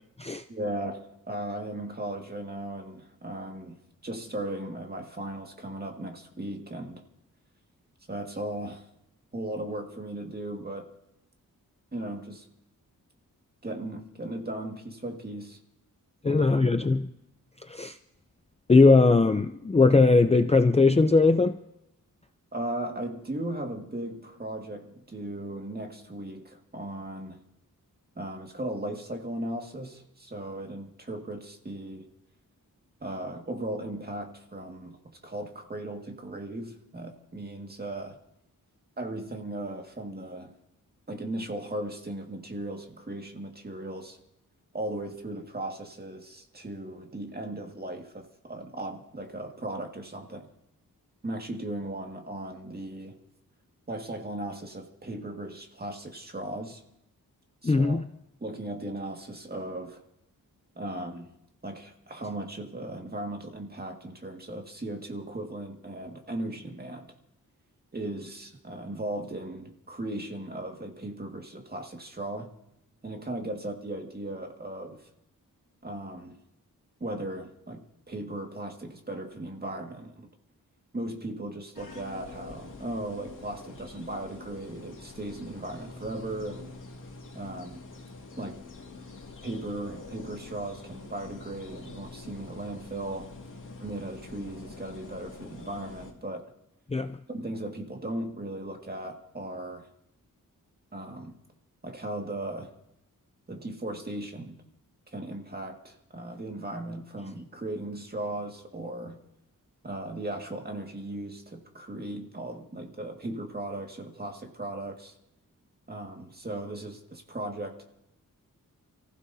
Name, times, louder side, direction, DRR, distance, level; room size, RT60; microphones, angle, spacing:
voice 1, 0.5-3.8 4.0-7.0 8.1-8.8 9.3-10.9 11.9-12.5 13.6-15.6 16.2-16.6 22.5-27.4 28.2-32.0 33.0-35.0 35.2-38.2 39.0-40.5 41.1-44.2 44.7-50.5 51.2-53.2 53.9-56.8 57.6-58.0 58.4-60.0 60.8-61.3 61.6-67.1 67.9-72.5 73.0-75.0 75.8-76.4 77.0-80.3 80.9-86.7 87.4-87.8 88.4-88.6 89.4-93.3 93.8-96.5 97.3-99.9 100.9-101.4 101.8-102.7 103.5-104.6 105.1-109.2 109.8-115.1 115.9-117.8, right 1 dB, 30° right, 3 dB, 2.0 m, -37 dB
voice 2, 16.2-17.1 17.7-18.0 18.7-21.6 57.6-58.0 96.9-97.2, left 3 dB, 20° left, 9 dB, 0.5 m, -20 dB
sound 1, 81.7-96.1, left 3 dB, 65° left, 2.5 m, -46 dB
29.5 x 15.5 x 2.8 m, 0.83 s
wide cardioid pair, 100°, 34 cm